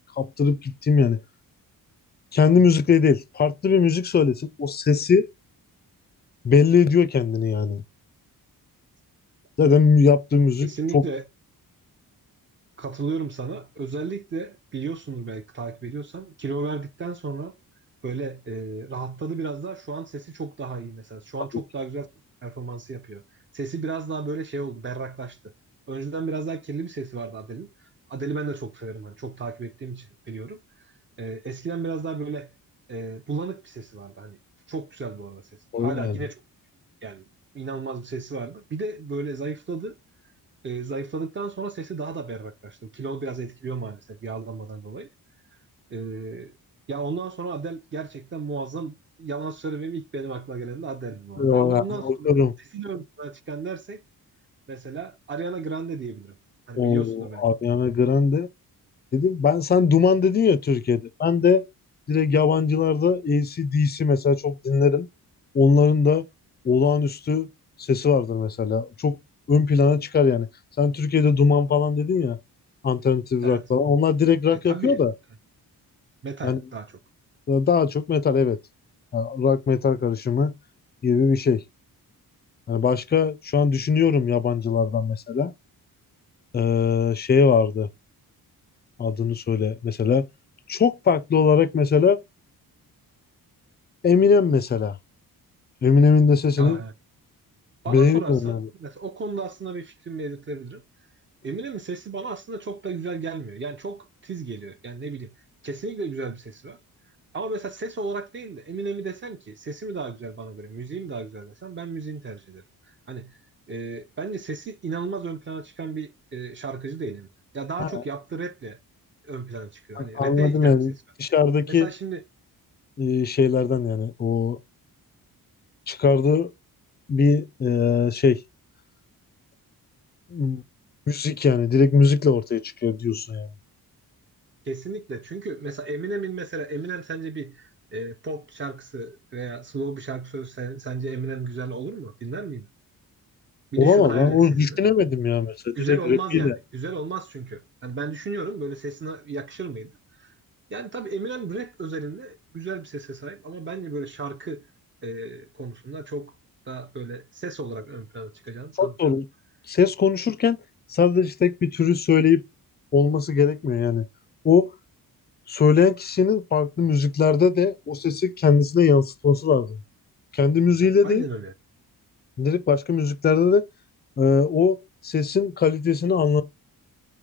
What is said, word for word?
Kaptırıp gittim yani. Kendi müzikleri değil. Farklı bir müzik söylesin. O sesi belli ediyor kendini yani. Zaten yaptığı müzik çok Kesinlikle katılıyorum sana. Özellikle biliyorsunuz, belki takip ediyorsan, kilo verdikten sonra böyle e, rahatladı biraz daha. Şu an sesi çok daha iyi mesela. Şu an çok daha güzel performansı yapıyor. Sesi biraz daha böyle şey oldu, berraklaştı. Önceden biraz daha kirli bir sesi vardı Adele'in. Adele'i ben de çok severim. Yani çok takip ettiğim için biliyorum. E, eskiden biraz daha böyle e, bulanık bir sesi vardı. Hani çok güzel bu arada ses. Öyle Hala yani. yine çok, yani inanılmaz bir sesi vardı. Bir de böyle zayıfladı. E, zayıfladıktan sonra sesi daha da berraklaştı. Kilo biraz etkiliyor maalesef yağlanmadan dolayı. E, ya ondan sonra Adele gerçekten muazzam. Yalan söylemeyeyim, ilk benim aklıma gelen de Adele bu arada. Yo, Ama ondan sonra anladım. sesin ön plana çıkan dersek mesela Ariana Grande diyebilirim. Hani biliyorsun O da belki. Ariana Grande dedim. Ben sen Duman dedin ya Türkiye'de. Ben de direkt yabancılarda A C D C mesela çok dinlerim. Onların da olağanüstü sesi vardır mesela. Çok ön plana çıkar yani. Sen Türkiye'de Duman falan dedin ya. Alternatif rock Evet. falan. Onlar direkt rock E yapıyor tabii da metal yani daha çok. daha çok metal evet. Yani rock metal karışımı gibi bir şey. Yani başka şu an düşünüyorum yabancılardan mesela. Ee, şey vardı. Adını söyle. Mesela çok farklı olarak mesela Eminem mesela. Eminem'in de sesini Aa, evet. Bana beğeniyorum sorarsan yani. mesela o konuda aslında bir fikrimi belirtebilirim. Eminem'in sesi bana aslında çok da güzel gelmiyor. Yani çok tiz geliyor. Yani ne bileyim. Kesinlikle güzel bir sesi var. Ama mesela ses olarak değil de Eminem'i desem ki sesi mi daha güzel bana göre, müziği mi daha güzel desem, ben müziğini tercih ederim. Hani e, bence sesi inanılmaz ön plana çıkan bir e, şarkıcı değil Eminem. Ya daha Ha, çok yaptığı raple ön plana çıkıyor. Hani rap'e anladım giden bir yani. ses var. Mesela Dışarıdaki şimdi e, şeylerden yani o çıkardığı bir e, şey m- müzik yani direkt müzikle ortaya çıkıyor diyorsun yani. kesinlikle, çünkü mesela Eminem'in mesela Eminem sence bir e, pop şarkısı veya slow bir şarkı söylese sence Eminem güzel olur mu? Dinler miydin? Bir düşün, Olamaz lan. hayal et Onu sesini. düşünemedim ya mesela. Güzel Direkt olmaz yani. rapiyle. Güzel olmaz çünkü. Yani ben düşünüyorum, böyle sesine yakışır mıydı? Yani tabii Eminem rap özelinde güzel bir sese sahip ama bence böyle şarkı e, konusunda çok da böyle ses olarak ön plana çıkacağını Çok sanmıyorum. doğru. Ses konuşurken sadece tek bir türü söyleyip olması gerekmiyor yani. O söyleyen kişinin farklı müziklerde de o sesi kendisine yansıtması lazım. Kendi müziğiyle değil, Aynen öyle. direkt başka müziklerde de e, o sesin kalitesini anlat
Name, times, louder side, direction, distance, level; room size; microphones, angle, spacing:
voice 1, 0.2-1.2 2.3-5.3 6.4-7.8 9.6-11.0 35.7-36.2 51.4-52.5 56.8-58.5 59.1-61.6 62.1-65.1 65.5-66.2 66.6-67.5 67.9-69.2 69.5-70.5 70.8-72.4 72.8-75.1 76.4-76.6 77.5-78.6 79.1-80.5 81.0-81.6 82.7-85.5 86.5-87.9 89.0-90.2 90.7-92.2 94.0-95.0 95.8-96.8 97.9-98.7 117.8-118.0 120.0-120.9 121.2-121.9 123.0-124.6 125.9-126.5 127.1-128.4 130.3-130.6 131.1-133.5 143.8-146.6 158.8-159.3 159.7-160.6 160.9-162.4 162.9-164.1 164.4-164.7 165.5-169.8 170.3-171.2 172.4-173.6 174.2-174.8 175.0-176.4, left 6 dB, 30° left, 0.3 m, -20 dB
voice 2, 10.6-11.2 12.8-17.5 18.0-22.1 22.4-23.2 23.5-25.4 25.9-27.7 28.1-30.6 31.2-32.5 32.9-34.4 34.7-35.4 35.8-36.3 37.0-37.2 37.5-40.0 40.6-45.1 45.9-46.5 46.9-52.3 52.7-54.0 54.7-56.4 56.7-57.4 73.4-73.7 74.5-75.0 76.2-77.0 96.6-96.9 97.8-100.8 101.4-105.3 105.6-106.8 107.3-113.4 113.7-117.3 117.5-118.8 119.2-120.8 121.7-122.2 134.7-142.7 143.7-144.8 145.8-149.9 150.2-150.3 150.7-154.6 155.0-156.3 156.7-159.1 171.0-171.5, right 4 dB, 30° right, 0.5 m, -33 dB
4.3 x 3.2 x 3.6 m
wide cardioid pair, 130°, 37 cm